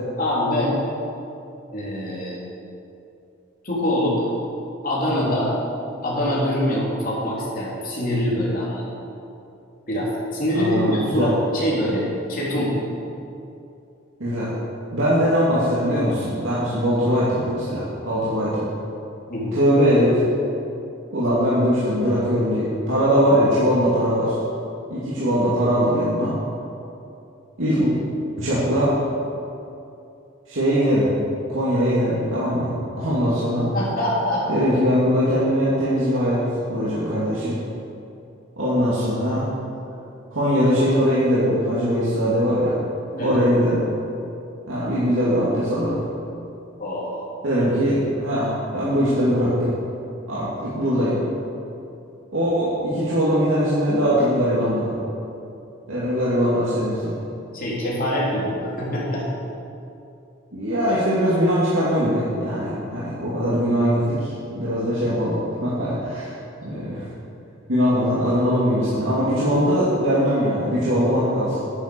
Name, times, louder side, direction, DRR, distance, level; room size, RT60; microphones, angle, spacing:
voice 1, 0.2-0.8 1.7-2.4 3.6-4.2 4.8-5.5 6.0-8.8 9.9-12.7 19.3-19.6 33.7-34.4 43.1-43.4 46.8-47.3 57.5-59.2 66.7-66.8, left 1 dB, 45° left, -5 dB, 3.2 m, -24 dB
voice 2, 10.5-11.3 14.2-14.5 14.9-18.7 19.5-20.2 21.1-24.3 24.9-26.3 27.6-27.9 28.4-28.9 30.5-31.1 31.5-33.7 34.5-36.4 36.7-37.6 38.6-39.4 40.3-42.8 43.2-43.8 44.7-46.0 47.4-49.7 50.3-51.2 52.3-54.9 55.9-57.2 60.5-66.3 66.6-67.0 67.7-71.6, equal, 80° right, -9 dB, 2.6 m, -21 dB
10.0 x 8.8 x 6.9 m, 2.7 s
head